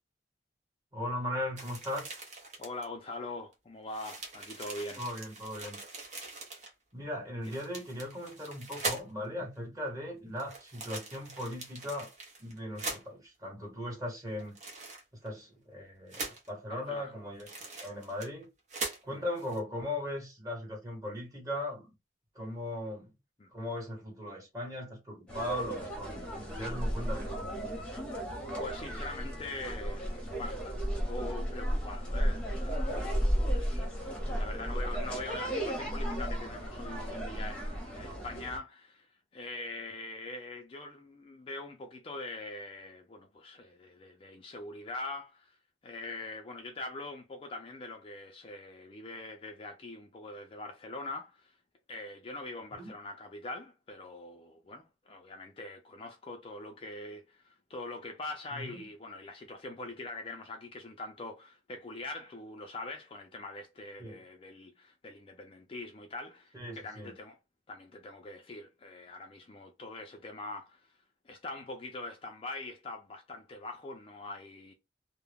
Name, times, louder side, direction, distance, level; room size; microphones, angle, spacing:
voice 1, 0.9-2.2 5.0-5.8 6.9-12.1 12.4-14.6 15.2-17.5 17.8-18.5 19.0-21.9 22.3-23.1 23.5-27.3 52.8-52.9 58.5-58.8 64.0-64.2 66.5-67.1, left 1 dB, 20° right, 1.1 m, -38 dB
sound 1, 1.6-2.8 3.5-3.6 3.9-6.7 7.4-9.2 10.4-13.0 14.4-15.3 16.1-16.5 17.4-18.4 18.7-19.0 19.4-19.6, right 3 dB, 40° right, 0.8 m, -41 dB
voice 2, 2.6-5.0 16.7-17.1 19.1-19.2 23.4-23.5 27.9-28.0 28.6-39.1 39.3-45.6 45.8-51.5 51.9-67.4 67.7-70.9 71.3-74.7, left 2 dB, 30° left, 0.4 m, -43 dB
sound 2, 25.3-38.6, equal, 5° left, 0.8 m, -34 dB
2.2 x 2.0 x 3.3 m
head